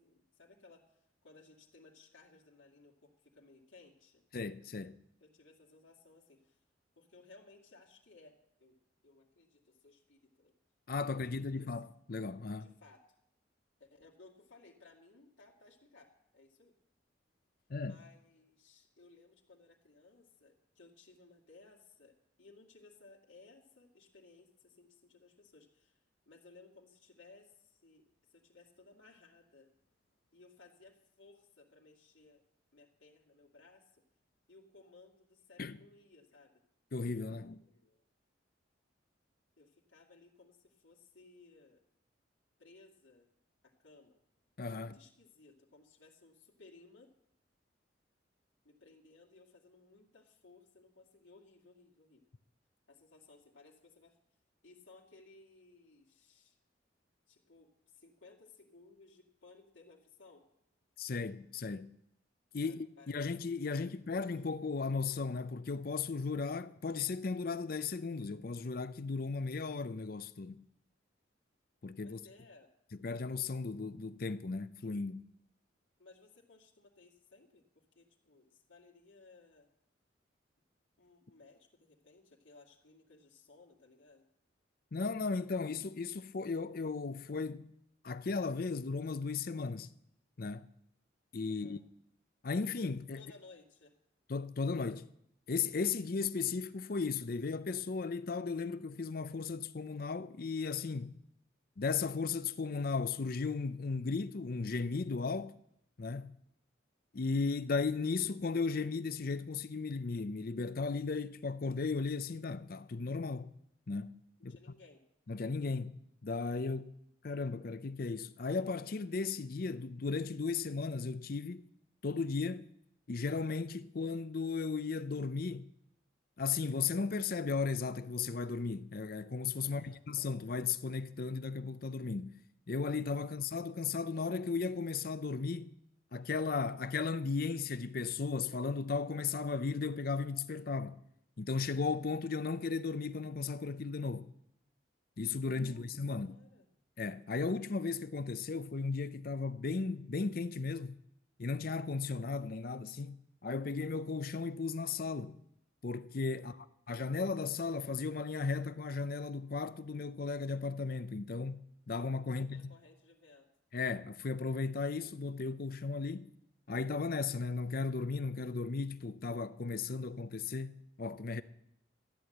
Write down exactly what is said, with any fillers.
Sabe aquela... Quando a gente tem uma descarga de adrenalina e o corpo fica meio quente? Sei, sei. Eu tive essa sensação assim. Porque eu realmente acho que é. Eu, eu acredito, eu sou espírita. Ah, tu acredita de fato. Legal. De Aham. fato. É, é o que eu falei. Pra mim, tá, tá explicado. É isso aí. É. Mas eu lembro de quando eu era criança que eu tive uma dessa e eu não tive essa, essa experiência assim, de sentir das pessoas. Mas eu lembro como se tivesse, se eu tivesse toda amarrada e eu fazia força para mexer minha perna, meu braço e o comando do cérebro não ia, sabe? Que horrível, né? Eu ficava ali como se fosse presa à cama. Muito Aham. esquisito, como se tivesse um super imã me prendendo e eu fazendo muita força e não conseguia. Horrível, horrível, horrível. A sensação assim, parece que você vai. E são aqueles. Tipo, cinquenta segundos de pânico de reflexão, Sei, sei. sabe? E, e a Parece. gente, e a gente perde um pouco a noção, né? Porque eu posso jurar, pode ser que tenha durado dez segundos, eu posso jurar que durou uma meia hora o negócio todo. Porque Pois você, é. você perde a noção do, do, do tempo, né? Fluindo. Mas você costuma ter isso sempre? Porque, tipo, isso valeria um médico, de repente, aquelas clínicas de sono, tá ligado? Não, não, então, isso, isso foi, eu, eu, foi, aquela vez durou umas duas semanas, né? E, Aham. aí, enfim, Toda noite. To- toda noite. Esse, esse dia específico foi isso. Daí veio a pessoa ali e tal. daí Eu lembro que eu fiz uma força descomunal e, assim, dessa força descomunal surgiu um, um grito, um gemido alto, né? E daí nisso, quando eu gemi desse jeito, consegui me, me, me libertar ali. Daí, tipo, acordei, olhei assim, tá, tá tudo normal, né? Não Eu, tinha ninguém. não tinha ninguém. Daí eu, caramba, cara, o que que é isso? Aí a partir desse dia, du- durante duas semanas, eu tive todo dia, e geralmente quando eu ia dormir, assim, você não percebe a hora exata que você vai dormir. É, é como se fosse uma Aham. meditação, tu vai desconectando e daqui a pouco tá dormindo. Eu ali estava cansado, cansado, na hora que eu ia começar a dormir, aquela, aquela ambiência de pessoas falando tal começava a vir, daí eu pegava e me despertava. Então chegou ao ponto de eu não querer dormir para não passar por aquilo de novo. Isso durante duas Nossa semanas. senhora. É, aí a última vez que aconteceu foi um dia que estava bem, bem quente mesmo, e não tinha ar-condicionado nem nada assim. Aí eu peguei meu colchão e pus na sala, porque a, a janela da sala fazia uma linha reta com a janela do quarto do meu colega de apartamento, então dava uma Dava corrente. uma corrente de vento. É, eu fui aproveitar isso, botei o colchão ali. Aí tava nessa, né? Não quero dormir, não quero dormir, tipo, tava começando a acontecer. Ó, tô me arre-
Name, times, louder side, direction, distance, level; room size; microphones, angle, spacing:
voice 1, 0.0-4.2 5.2-6.6 7.0-8.8 9.0-10.5 11.0-11.7 12.6-13.0 13.8-16.7 17.8-29.7 30.3-32.4 32.7-34.0 34.5-36.6 37.6-38.0 39.6-41.8 42.6-43.3 43.6-44.2 44.8-47.1 48.6-52.2 52.9-54.2 54.6-56.6 57.3-60.4 62.6-63.4 63.7-64.3 72.0-72.7 76.0-79.7 81.0-84.2 91.5-91.8 93.1-93.9 114.5-115.0 129.6-130.0 145.4-145.8 146.1-146.7 156.3-156.6 162.3-163.5, left 3 dB, 90° left, 2.4 m, -60 dB
voice 2, 4.3-5.0 10.9-12.7 17.7-18.0 35.6-35.8 36.9-37.6 44.6-45.0 61.0-62.0 62.5-70.6 71.8-72.2 73.0-75.3 84.9-87.7 88.0-89.9 90.4-90.7 91.3-91.8 92.4-93.2 94.3-95.1 95.5-101.1 101.8-105.5 106.0-106.4 107.1-113.5 113.9-114.6 115.3-116.9 117.2-121.6 122.0-122.7 123.1-125.6 126.4-132.4 132.7-135.8 136.1-141.0 141.4-144.3 145.2-146.3 147.0-151.0 151.4-155.4 155.8-156.6 156.9-162.7 163.7-166.3 166.7-171.4, left 4 dB, 50° left, 0.5 m, -36 dB
14.0 x 10.5 x 7.9 m
head